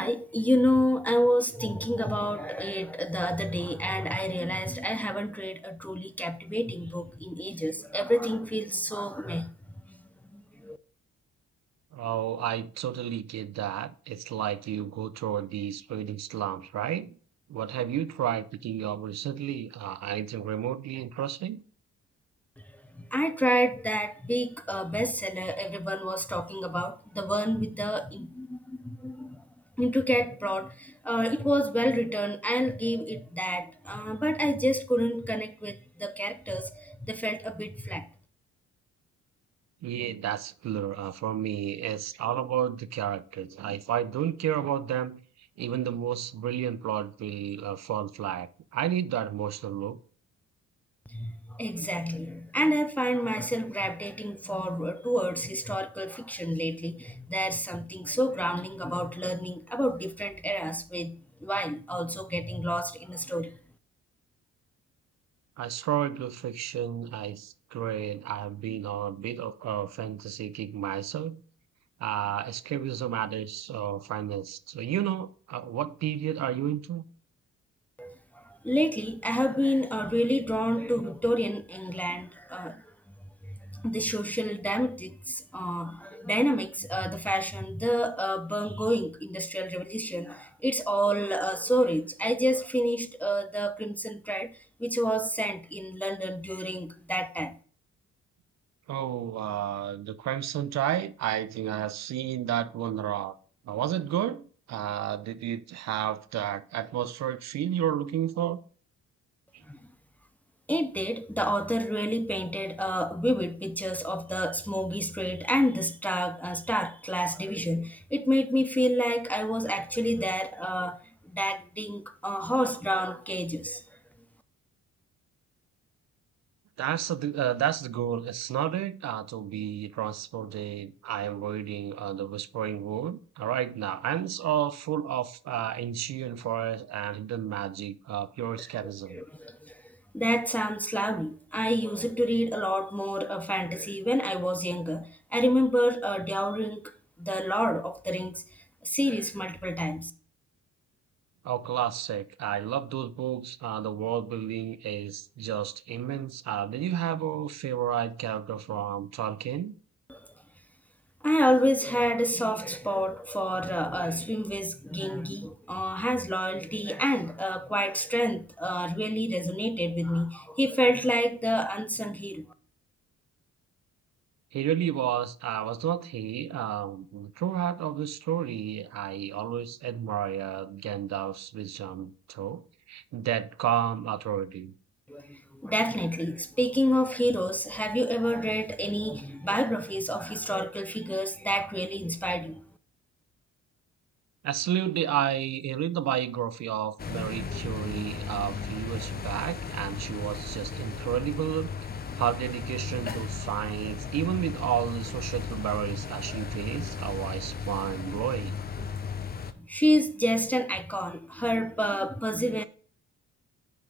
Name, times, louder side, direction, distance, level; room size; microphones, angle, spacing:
voice 1, 0.0-9.5 10.3-10.8 23.0-29.4 29.8-38.1 51.1-63.5 78.0-82.8 83.7-97.5 109.7-109.8 110.7-121.0 121.3-123.8 138.8-139.8 140.1-146.9 147.2-150.1 160.1-160.2 161.2-172.5 185.1-192.6 209.7-212.6, equal, 5° left, 0.5 m, -29 dB
voice 2, 11.9-17.2 17.5-21.6 39.8-45.2 45.6-50.0 65.6-71.4 72.0-77.0 98.9-103.4 103.7-108.6 126.8-139.2 151.4-159.7 174.5-184.7 194.4-201.7 202.2-208.9, right 11 dB, 60° right, 0.7 m, -31 dB
sound 1, 197.0-209.5, left 6 dB, 30° left, 0.8 m, -35 dB
6.5 x 4.9 x 5.2 m
cardioid pair, 90°, 30 cm